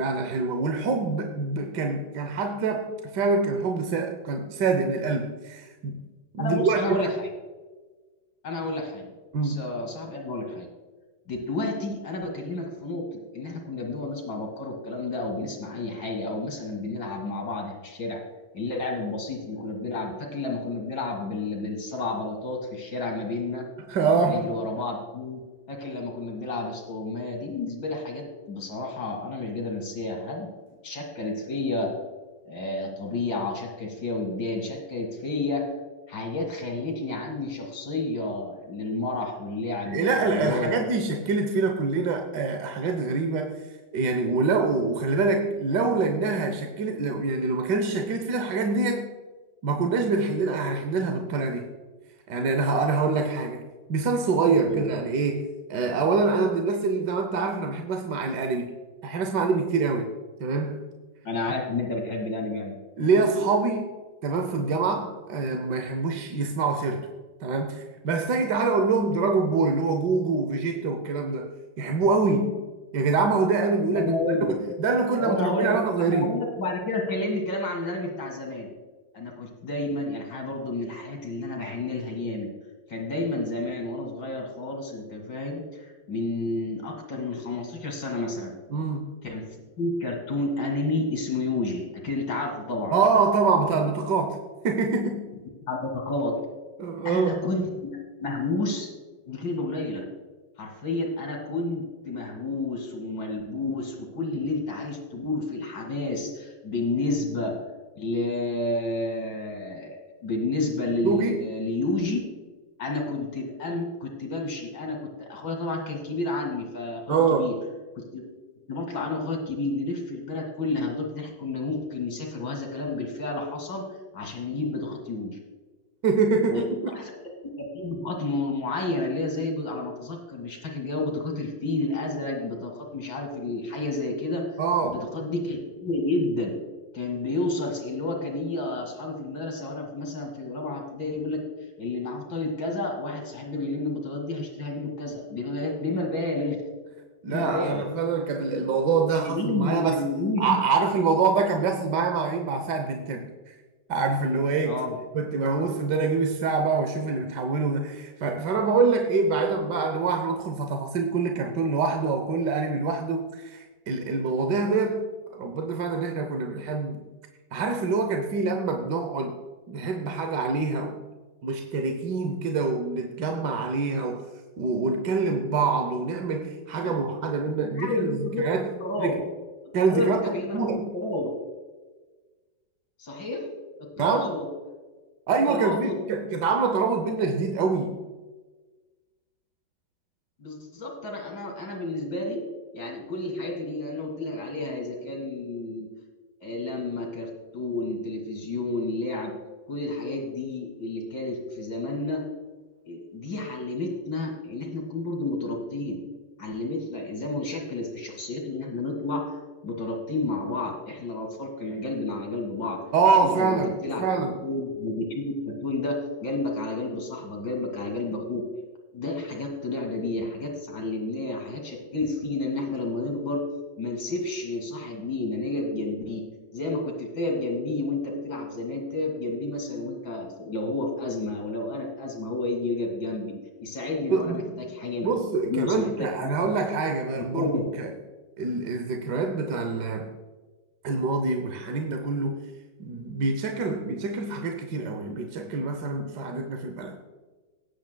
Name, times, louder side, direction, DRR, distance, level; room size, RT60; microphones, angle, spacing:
voice 1, 0.0-6.0 6.3-7.0 9.3-9.6 23.9-24.6 39.9-43.7 43.9-49.1 49.6-51.7 52.3-53.6 53.9-58.7 59.0-60.1 60.4-60.9 63.0-63.9 64.2-67.1 67.4-71.5 71.8-72.6 72.9-74.1 74.4-76.4 88.7-89.1 92.9-95.3 96.8-97.4 111.0-111.4 117.1-117.6 126.0-127.0 134.6-135.1 147.2-150.1 150.4-153.5 153.9-154.8 155.1-165.0 165.3-167.0 167.5-169.3 169.7-171.0 171.4-174.3 174.6-178.7 179.0-179.2 179.7-180.9 184.0-184.3 185.3-188.0 212.9-214.4 234.1-234.5 235.0-237.9 238.4-240.1 240.8-242.5 242.8-247.0, right 4 dB, 70° right, 5 dB, 1.4 m, -25 dB
voice 2, 6.4-7.3 8.4-9.1 9.3-10.7 11.3-13.1 13.3-18.2 18.5-23.7 24.2-25.4 25.7-30.5 30.8-31.9 32.5-35.7 36.1-40.8 54.6-54.9 61.2-62.8 73.9-74.5 75.2-78.7 79.1-82.5 82.9-88.5 89.2-89.5 89.8-93.0 95.6-96.4 97.0-98.9 99.3-100.1 100.6-107.5 108.0-112.2 112.8-117.6 118.0-118.4 118.7-123.9 124.1-125.4 126.5-127.1 127.4-134.4 134.9-136.5 136.9-141.4 141.8-146.6 147.3-147.9 149.1-150.6 154.6-155.0 176.8-176.9 177.6-179.2 179.6-181.3 183.0-183.5 183.8-184.5 185.5-185.9 190.4-192.4 192.7-195.9 196.4-199.4 199.7-202.2 202.8-206.0 206.4-209.4 209.6-212.8 213.2-214.1 214.4-218.5 218.9-223.5 223.8-226.3 226.5-233.3 233.6-235.1 235.4-236.5 237.3-237.7, left 2 dB, 75° left, 1 dB, 2.7 m, -30 dB
17.5 x 9.7 x 2.2 m, 1.3 s
omnidirectional pair, 2.0 m